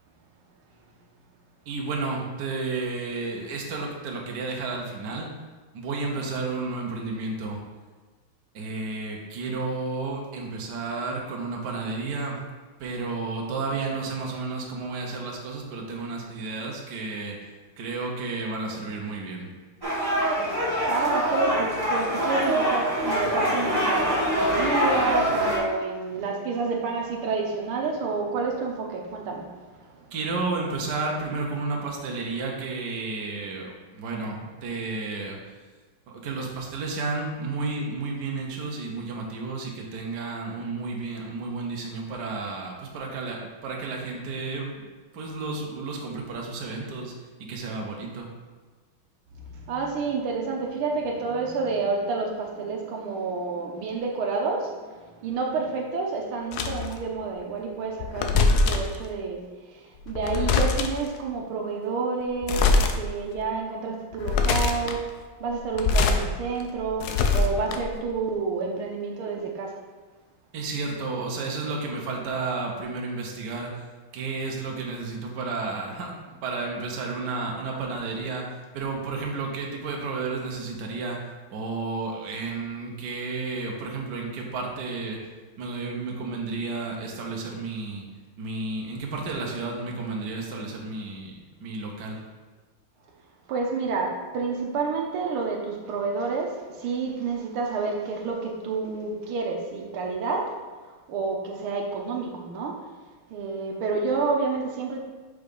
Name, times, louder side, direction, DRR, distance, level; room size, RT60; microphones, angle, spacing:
voice 1, 1.7-5.3 5.7-7.6 8.5-12.4 12.8-17.5 17.8-19.5 30.1-35.6 36.1-44.9 45.1-47.1 47.4-48.3 70.5-73.8 74.1-81.2 81.5-85.2 85.6-88.1 88.4-92.2, right 3 dB, 60° right, 0 dB, 1.5 m, -32 dB
sound 1, 19.8-25.6, equal, 10° right, 1.9 m, -24 dB
voice 2, 20.9-30.1 49.4-65.1 65.4-69.8 93.5-100.6 101.1-102.9 103.3-105.0, right 4 dB, 80° right, 0 dB, 1.7 m, -29 dB
Monster footsteps on wood, 56.5-56.9 58.0-59.0 60.0-61.1 62.4-62.9 63.4-63.5 64.1-65.0 65.6-66.2 66.6-68.0, left 4 dB, 80° left, 0.8 m, -23 dB
5.3 x 4.8 x 5.3 m, 1.4 s
omnidirectional pair, 2.3 m